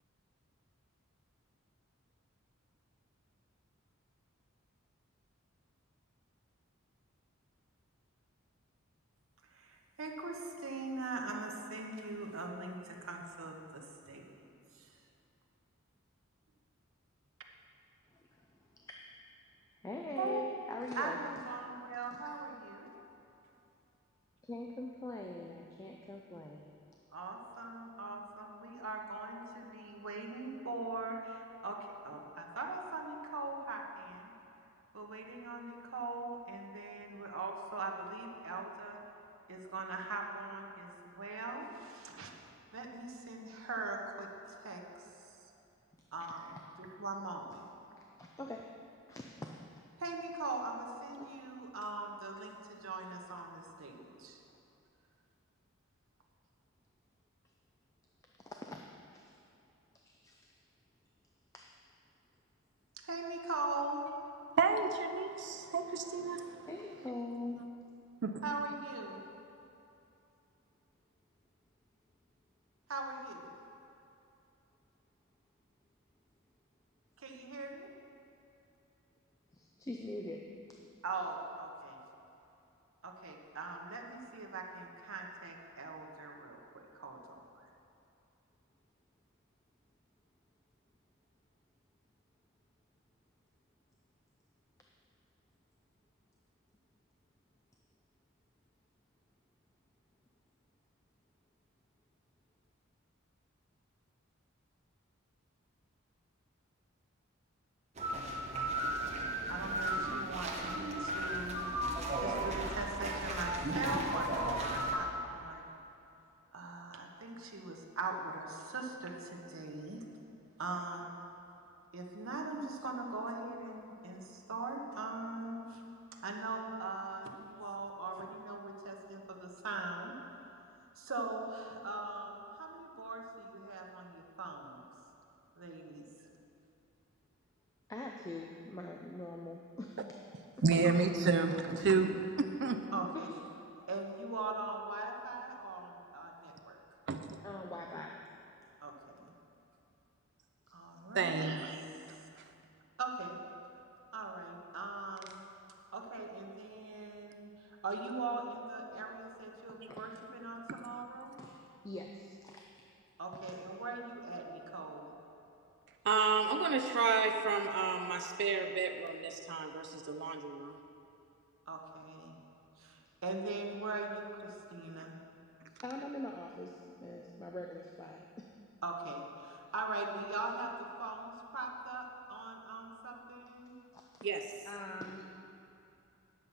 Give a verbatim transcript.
Hey Christina, I'm gonna send you a link to consult the stage. Hey, how are you? I'm doing well. How are you? Can't complain. Can't complain. Awesome, awesome. We are going to be waiting for, okay, oh, I thought I saw Nicole hop in. We're waiting on Nicole, and then we're also, I believe Elta is gonna hop on as well. Let me send her a quick text. Um, just one moment. Okay. Hey Nicole, I'm gonna send you um, the link to join us on the stage. Hey Nicole. Hey Janice. Hey Christina. Hey Nicole. How are you? How are you? Can you hear me? She's muted. Oh, okay. Okay, um, let me see if I can contact Elder real quick. Hold on. Out with her sister today. Um, if not, I'm just gonna go ahead and, and start. Um, I know uh, you all already know we're testing for the sound. So, um, how many boards do you have on your phones, ladies? I have two, my normal. Yeah, me too. Two. Okay. And you all on Wi-Fi or uh, network? On Wi-Fi. Okay. All right. Thanks. Okay. All right. Um. Okay. And then, are you all in the areas that you'll be worshiping on tomorrow? Yes. Okay. And where are you at, Nicole? Um, I'm gonna try from um my spare bedroom this time versus the laundry room. Okay. And then where are you, Christina? Um, I'm in my office. It's my regular spot. Okay. All right. Do y'all have the phones propped up on um something? Yes. Um.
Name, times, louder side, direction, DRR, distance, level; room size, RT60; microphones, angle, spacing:
voice 1, 9.5-14.5 14.7-14.9 20.2-20.5 21.0-22.9 27.1-31.8 32.0-34.3 34.9-39.0 39.5-42.3 42.7-45.0 46.1-47.7 50.0-54.4 63.0-64.0 68.4-69.2 72.9-73.5 77.2-77.9 81.0-82.0 83.0-87.4 109.5-111.7 112.1-115.7 116.5-120.0 120.6-121.2 121.9-125.8 126.2-130.1 131.0-134.8 135.6-136.1 140.8-140.9 142.9-143.4 143.9-146.8 148.8-149.3 150.7-151.5 153.0-153.4 154.1-155.4 155.9-161.3 163.2-165.1 171.7-172.4 172.8-175.1 178.8-183.8, right 3 dB, 85° right, 2 dB, 1.1 m, -41 dB
voice 2, 18.1-18.9 19.7-21.2 24.4-26.7 48.2-48.7 49.1-49.6 51.2-51.3 58.5-58.8 59.1-59.4 60.0-60.5 61.5-61.7 66.7-67.6 79.5-80.5 137.9-140.0 143.1-143.4 147.4-148.2 159.9-160.0 161.4-161.6 161.8-162.6 175.8-178.5 183.9-184.2 184.6-185.2, left 1 dB, 15° left, 1 dB, 0.4 m, -44 dB
voice 3, 64.6-66.7 68.2-68.4 140.6-142.8 147.1-147.4 151.1-151.8 166.0-170.8 184.2-184.4, right 4 dB, 60° right, 7 dB, 0.5 m, -31 dB
sound 1, 108.0-114.9, right 1 dB, 35° right, 1.1 m, -36 dB
10.0 x 7.2 x 5.5 m, 2.7 s
head